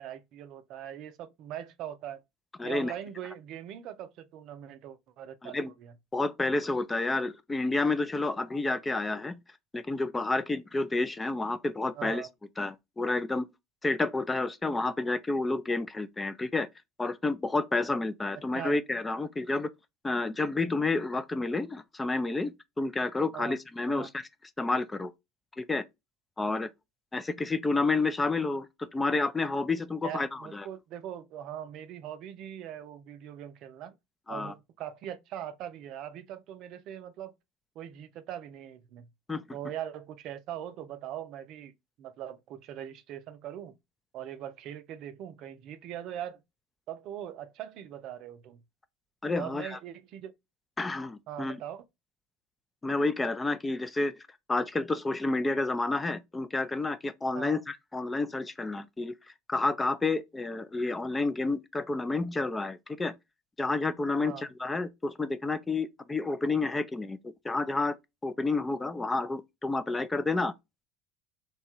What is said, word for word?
IPL होता है, ये सब मैच का होता है। ये अरे ऑनलाइन नहीं, गेमिंग का कब से टूर्नामेंट वगैरह अरे चालू हो गया? बहुत पहले से होता है यार। इंडिया में तो चलो अभी जाके आया है, लेकिन जो बाहर की जो देश हैं वहां पे बहुत पहले से हाँ होता है, पूरा एकदम सेटअप होता है उसका, वहां पे जाके वो लोग गेम खेलते हैं, ठीक है। और उसमें बहुत पैसा मिलता है। तो मैं अच्छा। जो ये कह रहा हूँ कि जब अ, जब भी तुम्हें वक्त मिले, समय मिले, तुम क्या करो, खाली हाँ समय में हाँ उसका इस्तेमाल करो, ठीक है। और ऐसे किसी टूर्नामेंट में शामिल हो तो तुम्हारे अपने हॉबी से तुमको यार फायदा हो मेरे को जाएगा। देखो, हाँ मेरी हॉबीज ही है वो वीडियो गेम खेलना, और हाँ मुझको काफी अच्छा आता भी है। अभी तक तो मेरे से मतलब कोई जीतता भी नहीं है इसमें। तो यार कुछ ऐसा हो तो बताओ, मैं भी मतलब कुछ रजिस्ट्रेशन करूं और एक बार खेल के देखूं, कहीं जीत गया तो यार तब तो अच्छा चीज बता रहे हो तुम। अरे और हाँ मैं यार। एक चीज, हाँ हम्म, बताओ। मैं वही कह रहा था ना कि जैसे आजकल तो सोशल मीडिया का जमाना है, तुम क्या करना कि ऑनलाइन हाँ ऑनलाइन सर्च करना कि कहाँ कहाँ पे अ, ये ऑनलाइन गेम का टूर्नामेंट चल रहा है, ठीक है। जहाँ जहाँ टूर्नामेंट हाँ चल रहा है तो उसमें देखना कि अभी ओपनिंग है कि नहीं। तो जहाँ जहाँ ओपनिंग होगा वहाँ तुम अप्लाई कर देना।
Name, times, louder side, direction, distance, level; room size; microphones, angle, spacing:
voice 1, 0.0-2.2 2.6-5.9 12.0-12.3 18.5-18.8 23.3-23.6 23.9-24.1 30.0-33.9 34.3-37.3 37.8-39.1 39.5-43.7 44.1-46.4 46.9-48.6 49.4-50.3 51.3-51.8 57.3-57.6 64.2-64.5, right 10 dB, 55° right, 0.4 m, -41 dB
voice 2, 2.6-2.9 5.4-5.7 6.1-9.4 9.7-12.2 12.6-13.5 13.8-16.7 17.0-19.7 20.0-24.2 24.6-25.1 25.6-25.8 26.4-26.7 27.1-30.6 34.3-34.5 39.3-39.4 49.2-49.8 50.8-51.6 52.8-54.2 54.5-59.1 59.5-63.1 63.6-67.2 67.4-67.9 68.2-70.5, left 3 dB, 15° left, 0.4 m, -30 dB
3.0 x 2.2 x 2.9 m
hypercardioid pair, 70°, 0 cm